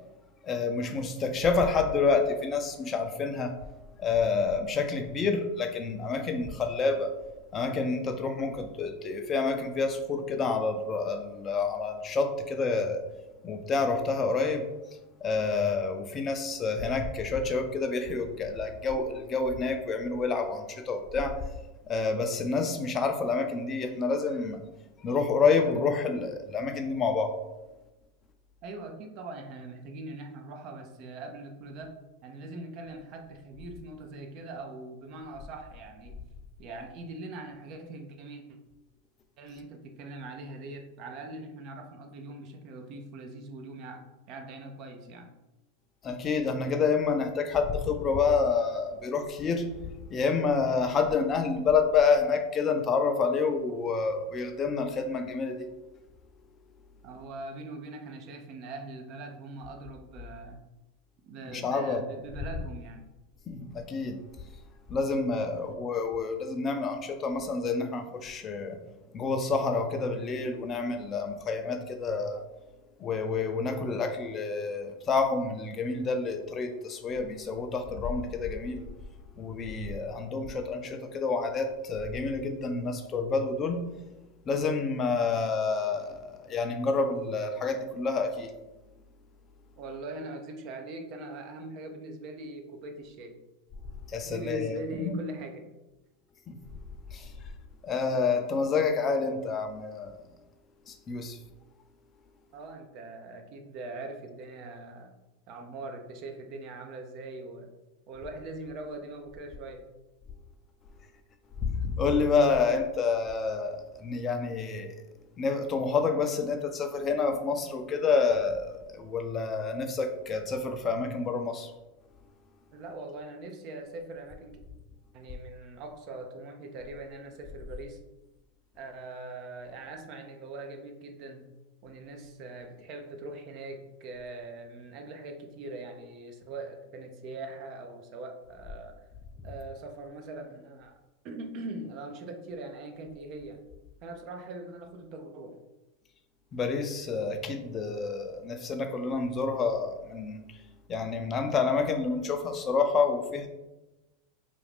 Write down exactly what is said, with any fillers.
مش مستكشفة لحد دلوقتي، في ناس مش عارفينها بشكل كبير، لكن أماكن خلابة، أماكن أنت تروح ممكن في أماكن فيها صخور كده على على الشط كده وبتاع، روحتها قريب. وفي ناس هناك شوية شباب كده بيحيوا الجو الجو هناك ويعملوا يلعبوا أنشطة وبتاع، بس الناس مش عارفة الأماكن دي. إحنا لازم نروح قريب ونروح الأماكن دي مع بعض. ايوه اكيد طبعا احنا محتاجين ان احنا نروحها، بس قبل كل ده يعني لازم نكلم حد خبير في نقطه زي كده، او بمعنى اصح يعني يعني يدلنا عن الحاجات الجميله اللي انت بتتكلم عليها ديت، على الاقل ان احنا نعرف نقضي اليوم بشكل لطيف ولذيذ، واليوم يع- يعدي علينا كويس يعني. أكيد إحنا كده يا إما نحتاج حد خبرة بقى بيروح كتير، يا إما حد من أهل البلد بقى هناك كده نتعرف عليه و- ويخدمنا الخدمة الجميلة دي. هو بيني وبينك انا شايف ان اهل البلد هم اضرب ب- مش ب- عرب. ب- ببلدهم يعني. أكيد لازم و- ولازم نعمل أنشطة مثلا زي إن إحنا نخش جوه الصحراء وكده بالليل، ونعمل مخيمات كده و- و- وناكل الأكل بتاعهم الجميل ده اللي طريقة التسوية بيسووه تحت الرمل كده جميل، وعندهم شوية أنشطة كده وعادات جميلة جدا. الناس بتوع البدو دول لازم آه، يعني نجرب الحاجات دي كلها أكيد. والله انا ما اكذبش عليك، انا اهم حاجه بالنسبه لي كوبايه الشاي، يا دي بالنسبه لي سلام. كل حاجه. آه، أنت مزاجك عالي أنت يا عم يوسف. اه انت اكيد عارف الدنيا يا عمار، انت شايف الدنيا عامله ازاي، و... هو الواحد لازم يروق دماغه كده شويه. قول لي بقى أنت يعني ن- طموحاتك بس إن أنت تسافر هنا في مصر وكده، ولا نفسك تسافر في أماكن برا مصر؟ لا والله انا نفسي اسافر اماكن كتير، يعني من اقصى طموحي تقريبا ان انا اسافر باريس. آه يعني اسمع ان جوها جميل جدا، وان الناس آه، بتحب تروح هناك آه من اجل حاجات كتيره، يعني سواء كانت سياحه او سواء آه آه سفر مثلا. آه، الانشطه كتيره يعني ايا كانت ايه هي. فانا بصراحه حابب ان انا اخد التجربه. باريس أكيد نفسنا كلنا نزورها، من يعني من أمتع الأماكن اللي بنشوفها الصراحة، وفيها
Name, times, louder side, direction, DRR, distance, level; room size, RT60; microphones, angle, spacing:
voice 1, 0.4-3.6 4.0-7.1 7.5-13.1 13.4-14.7 15.2-21.4 21.9-24.6 25.0-27.4 46.0-49.7 50.1-55.7 61.5-62.0 63.5-64.2 64.9-68.8 69.1-72.4 73.0-78.9 79.4-83.9 84.5-88.5 94.1-95.2 96.5-96.6 97.1-97.3 97.8-100.2 100.9-101.4 111.6-115.0 115.4-121.7 146.5-150.4 150.9-153.5, left 4 dB, 35° left, 6 dB, 0.4 m, -28 dB
voice 2, 28.6-36.2 36.6-38.6 39.4-45.3 57.0-60.6 61.2-63.1 65.5-65.8 89.8-93.4 94.3-95.7 102.5-105.1 105.5-107.7 108.1-109.9 122.7-124.6 125.1-128.0 128.8-131.6 131.8-139.0 139.4-141.0 141.2-143.6 144.0-145.6, right 2 dB, 50° right, 5 dB, 0.5 m, -42 dB
2.5 x 2.4 x 3.4 m, 1.0 s
hypercardioid pair, 95°, 0 cm